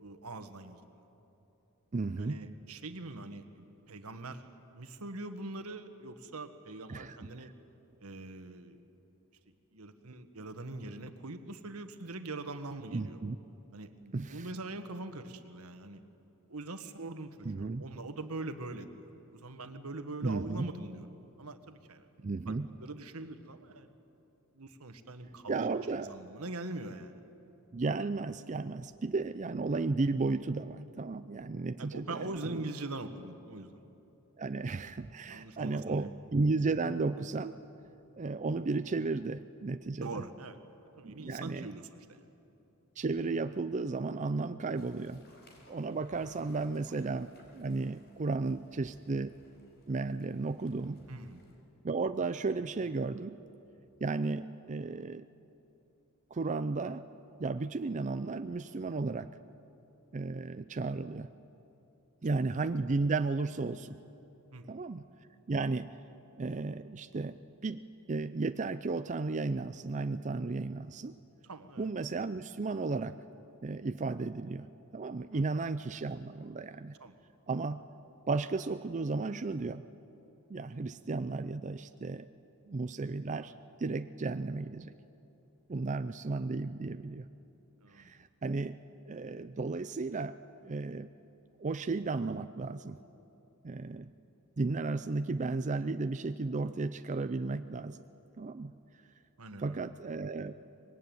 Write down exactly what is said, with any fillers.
Bu ağızdan yazılan. Hı hı. Yani şey gibi mi hani peygamber mi söylüyor bunları yoksa peygamber kendini eee, işte yaratanın, yaradanın yerine koyup mu söylüyor yoksa direkt yaradandan mı Hı geliyor? hı. Hani bu mesela benim kafamı karıştırdı yani hani. O yüzden sordum Hı çocuğa. hı. Onunla o da böyle böyle diyor. O zaman ben de böyle Hı böyle hı. algılamadım diyorum. Ama tabii ki yani Hı hı. farklılıklara düşebiliriz ama yani bu sonuçta hani kavga Ya, edeceğiz orada anlamına gelmiyor yani. gelmez, gelmez. Bir de yani olayın dil boyutu da var, tamam mı? Yani Evet, o ben neticede o yüzden hani İngilizceden okudum. O yüzden. hani Yanlış hani olmasın diye. o İngilizceden de okusan, eee, onu biri çevirdi neticede. Doğru, evet. E, tabii bir insan Yani çeviriyor sonuçta yani. çeviri yapıldığı zaman anlam kayboluyor. Ona bakarsan ben mesela, hani, Kur'an'ın çeşitli meallerini okudum Hı hı. ve orada şöyle bir şey gördüm. Yani, eee, Kur'an'da ya bütün inananlar Müslüman olarak, eee, çağrılıyor. Yani hangi dinden olursa olsun, Hı hı. tamam mı? Yani, eee, işte bir, eee, yeter ki o Tanrı'ya inansın, aynı Tanrı'ya inansın. Tamam, Bu evet. mesela Müslüman olarak, eee, ifade ediliyor, tamam mı? Hı hı. İnanan kişi anlamında yani. Tamam. Ama başkası okuduğu zaman şunu diyor, ya Hristiyanlar ya da işte Museviler direkt cehenneme gidecek. Bunlar Müslüman değil diyebiliyor. Hıı. Hani, eee, dolayısıyla, eee, o şeyi de anlamak lazım. Eee, dinler arasındaki benzerliği de bir şekilde ortaya çıkarabilmek lazım, tamam mı? Aynen öyle. Fakat, eee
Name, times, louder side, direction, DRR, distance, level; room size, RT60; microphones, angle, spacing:
voice 1, 0.0-0.8 2.2-4.4 4.7-7.5 8.0-8.8 9.7-13.2 13.7-16.0 16.5-18.9 19.3-21.1 21.4-22.1 22.5-23.9 24.5-27.2 31.8-33.8 35.2-36.1 40.0-40.6 41.0-41.9 51.1-51.4 62.3-62.4 64.5-64.8 71.5-71.9 75.3-75.4 77.0-77.1 87.8-88.1 99.4-99.8, right 2 dB, 80° right, 9 dB, 1.5 m, -42 dB
voice 2, 1.9-2.4 6.9-7.5 12.9-13.4 14.1-14.5 17.4-17.8 20.2-20.7 22.2-22.7 25.5-26.2 27.7-32.6 34.4-37.5 38.2-40.2 41.0-41.7 43.0-45.2 45.7-49.3 49.9-51.0 51.8-53.4 54.0-55.3 56.3-57.1 57.4-59.4 60.1-61.3 62.2-64.0 64.7-65.0 65.5-65.9 66.4-67.8 68.1-71.2 71.8-73.2 73.6-74.7 74.9-77.0 77.5-77.8 78.3-79.8 80.5-82.3 82.7-83.5 83.8-84.9 85.7-87.3 87.9-88.8 89.1-90.4 90.6-91.1 91.6-93.0 93.6-94.1 94.6-98.0 98.4-98.7 99.6-100.5, right 3 dB, 35° right, 11 dB, 0.5 m, -34 dB
sound 1, 44.7-51.5, left 1 dB, 50° left, 4.8 m, -63 dB
24.0 x 20.5 x 9.4 m, 2.9 s
head